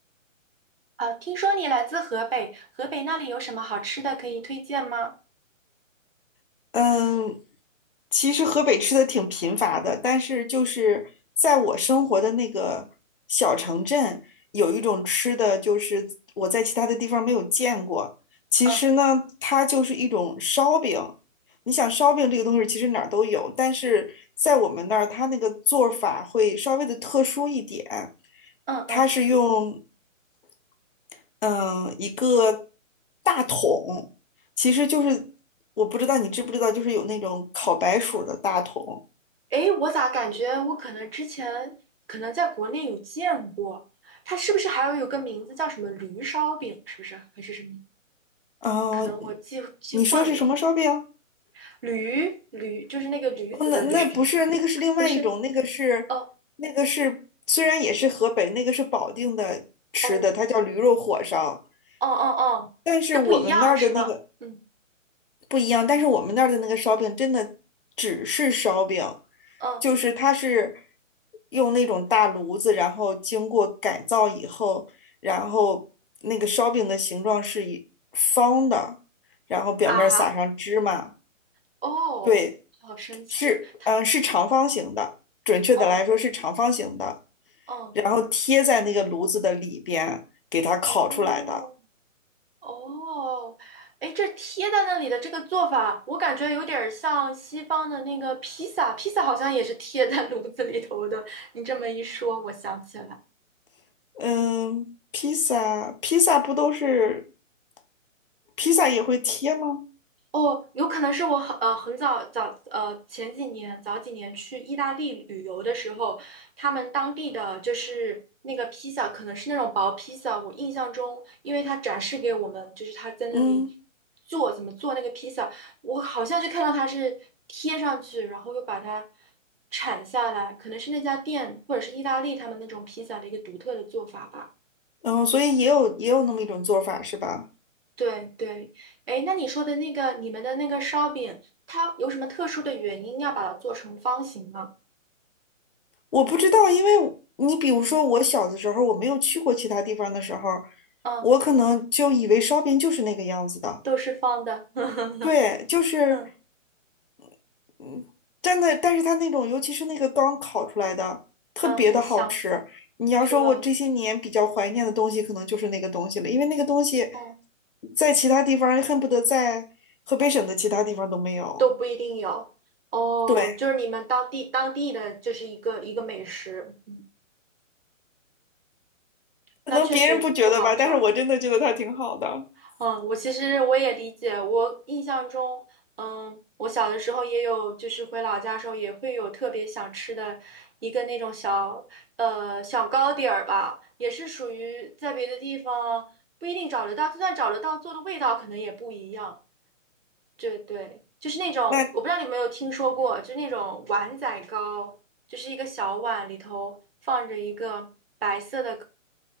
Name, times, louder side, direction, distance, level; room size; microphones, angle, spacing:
voice 1, 1.0-5.1 18.6-18.8 28.7-29.1 39.5-41.7 42.1-47.8 48.9-50.4 51.5-54.2 55.0-55.2 56.1-56.2 60.0-60.3 62.0-62.7 63.1-64.1 64.4-64.6 69.6-69.8 79.9-80.3 81.8-82.4 82.8-83.6 85.8-86.0 87.7-87.9 90.9-91.7 92.6-103.2 110.3-118.2 118.4-123.6 124.3-127.2 127.5-129.0 129.7-134.5 136.3-136.4 138.0-141.4 141.7-144.7 147.7-147.9 151.0-151.2 153.8-155.3 156.1-156.3 161.6-162.3 163.3-163.6 167.1-167.3 171.6-172.5 172.9-177.0 179.7-181.0 182.8-185.6 186.0-196.1 196.4-199.4 200.4-204.9 205.3-206.8 207.1-207.9 208.2-208.8, right 4 dB, 50° right, 0.5 m, -28 dB
voice 2, 6.7-7.4 8.1-11.1 11.4-12.9 13.3-14.2 14.5-18.1 18.5-21.1 21.7-28.1 28.9-29.8 31.4-32.6 33.3-34.1 34.6-35.3 35.8-39.0 48.6-49.3 49.9-51.0 53.6-56.1 56.6-57.2 57.5-59.6 59.9-61.6 62.9-64.2 65.5-67.5 68.0-69.2 69.8-70.7 71.5-74.9 75.2-75.9 76.2-77.8 78.1-79.0 79.5-81.1 82.2-82.5 83.3-85.1 85.5-87.2 88.0-90.2 90.5-91.6 104.2-104.8 105.1-107.2 108.6-109.8 123.3-123.7 135.0-137.5 146.1-147.1 147.4-150.7 151.2-153.8 155.2-156.2 157.8-158.1 158.4-161.2 161.6-162.6 163.0-167.2 168.0-169.6 170.1-171.6 173.3-173.5 179.7-182.4 201.7-201.9, left 6 dB, 45° left, 0.4 m, -23 dB
2.7 x 2.0 x 3.1 m
figure-of-eight pair, 145°, 40 cm